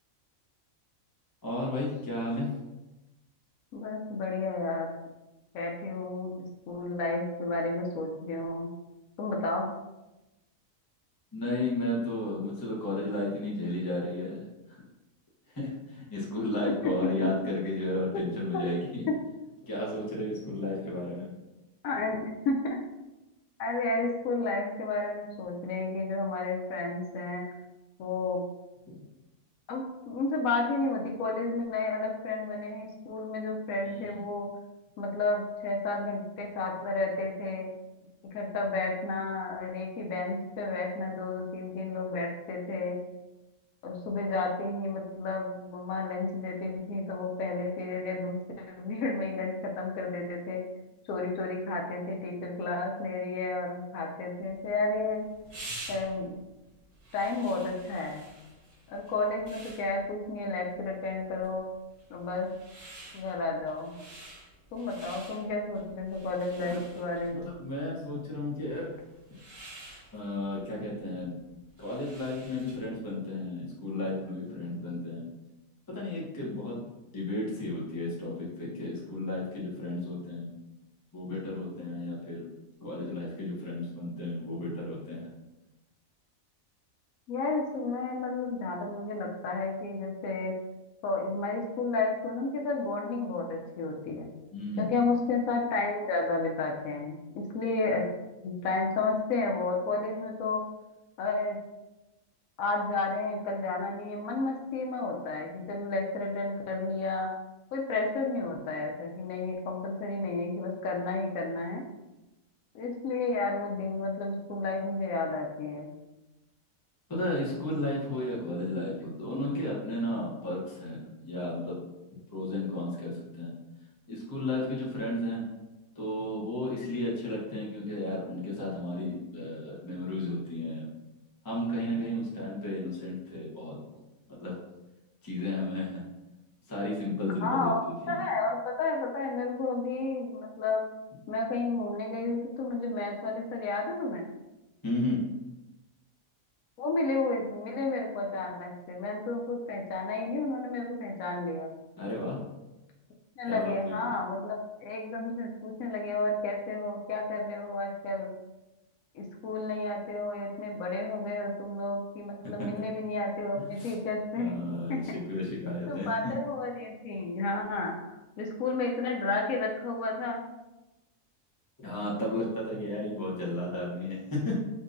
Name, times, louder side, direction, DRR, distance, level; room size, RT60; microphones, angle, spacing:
voice 1, 1.4-2.5 11.3-14.8 15.5-19.0 19.7-21.3 28.9-29.0 33.9-34.2 66.6-66.8 67.3-68.9 70.1-71.3 71.8-75.3 75.9-76.8 77.1-80.5 81.1-82.5 82.8-85.3 94.5-94.9 117.1-121.7 122.3-123.5 124.1-125.4 125.9-130.9 131.4-133.8 134.3-134.5 135.2-136.0 136.7-137.7 138.0-138.2 144.8-145.2 152.0-152.5 153.5-154.0 162.4-162.7 163.6-163.9 164.4-166.3 171.8-174.6, left 1 dB, 20° left, -5 dB, 0.7 m, -33 dB
voice 2, 3.7-4.9 5.5-6.3 6.7-8.7 9.2-9.7 16.8-16.9 18.5-18.6 19.1-19.2 21.8-22.2 22.5-22.8 23.6-27.4 28.0-28.4 29.7-34.5 35.0-37.7 38.3-43.0 43.8-50.6 51.1-55.2 55.9-56.3 57.1-58.2 58.9-61.6 62.1-62.5 63.1-64.0 64.7-67.5 87.3-90.5 91.0-94.3 94.8-98.0 98.4-100.6 101.2-101.6 102.6-107.3 107.7-111.8 112.7-115.9 137.3-137.8 138.1-140.8 141.3-144.3 146.8-151.7 153.4-158.3 159.1-164.5 164.9-165.0 165.9-168.0 168.4-170.4, left 3 dB, 85° left, 0 dB, 1.0 m, -32 dB
sound 1, 54.5-73.0, right 1 dB, 70° right, 1.4 m, -49 dB
5.1 x 2.6 x 2.5 m, 1.0 s
omnidirectional pair, 1.4 m